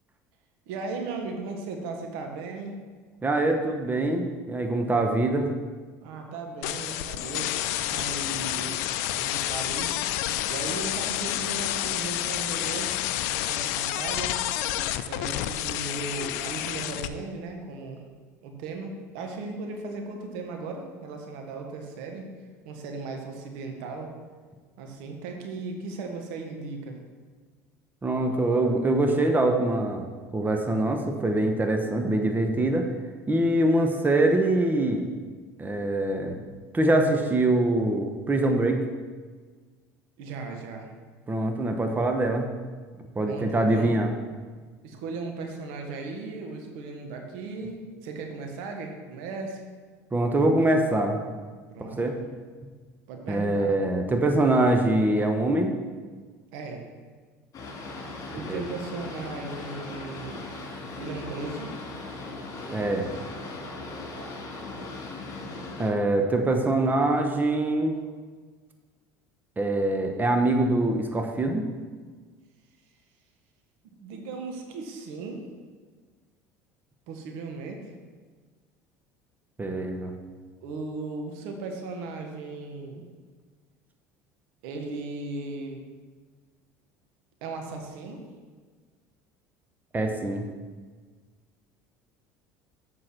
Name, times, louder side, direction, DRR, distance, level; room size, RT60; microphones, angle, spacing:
voice 1, 0.7-2.8 6.0-8.8 9.1-9.9 10.5-12.9 13.2-14.3 15.1-18.0 18.4-22.3 22.6-24.1 24.8-27.0 40.2-40.9 43.2-44.1 44.8-49.6 51.7-52.0 53.1-53.7 56.5-56.9 58.3-60.4 61.0-61.7 64.1-64.4 74.0-75.4 77.1-77.8 80.6-83.0 84.6-85.8 87.4-88.2, right 3 dB, 70° right, 3 dB, 1.4 m, -37 dB
voice 2, 3.2-5.5 28.0-30.0 30.3-32.9 33.3-35.1 35.6-36.4 36.7-38.8 41.3-42.5 43.1-44.1 50.1-51.2 51.8-52.2 53.3-55.7 58.4-58.7 62.7-63.0 65.8-68.0 69.6-71.6 79.6-80.1 89.9-90.5, right 2 dB, 20° right, 4 dB, 1.1 m, -24 dB
sound 1, 6.6-17.1, left 13 dB, 70° left, 0.5 m, -29 dB
Boat Water vehicle, 57.5-65.9, left 3 dB, 40° left, 3.0 m, -38 dB
7.6 x 6.0 x 6.1 m, 1.5 s
hypercardioid pair, 80°, 9 cm